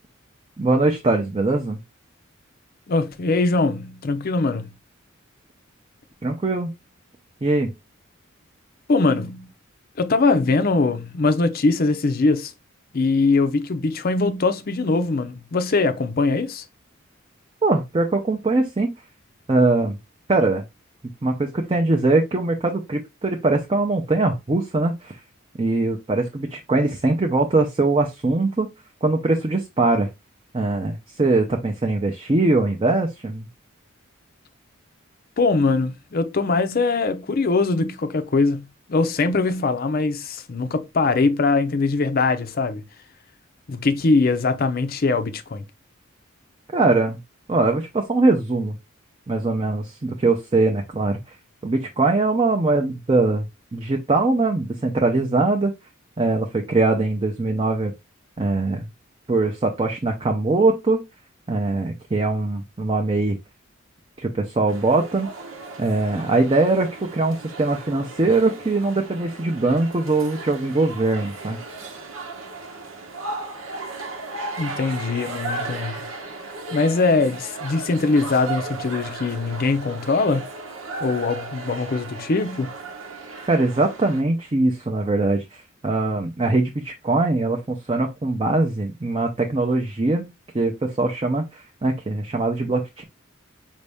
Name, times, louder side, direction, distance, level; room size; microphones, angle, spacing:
voice 1, 0.6-1.8 6.2-6.7 7.4-7.7 17.6-18.9 19.5-20.0 20.3-20.6 21.2-25.2 25.5-28.7 29.0-30.1 30.5-33.5 46.7-47.2 47.5-48.8 49.3-51.4 51.6-53.5 53.7-55.7 56.2-57.9 58.4-58.9 59.3-61.0 61.5-63.4 64.2-65.3 65.8-71.6 83.5-90.3 90.5-93.0, right 2 dB, 25° right, 0.5 m, -21 dB
voice 2, 2.9-4.7 8.9-9.5 10.0-12.5 12.9-16.6 35.4-42.8 43.7-45.6 74.6-76.1 76.7-80.4 81.0-82.7, left 3 dB, 45° left, 0.5 m, -22 dB
sound 1, 64.7-84.2, right 3 dB, 85° right, 1.0 m, -35 dB
5.3 x 2.7 x 3.4 m
head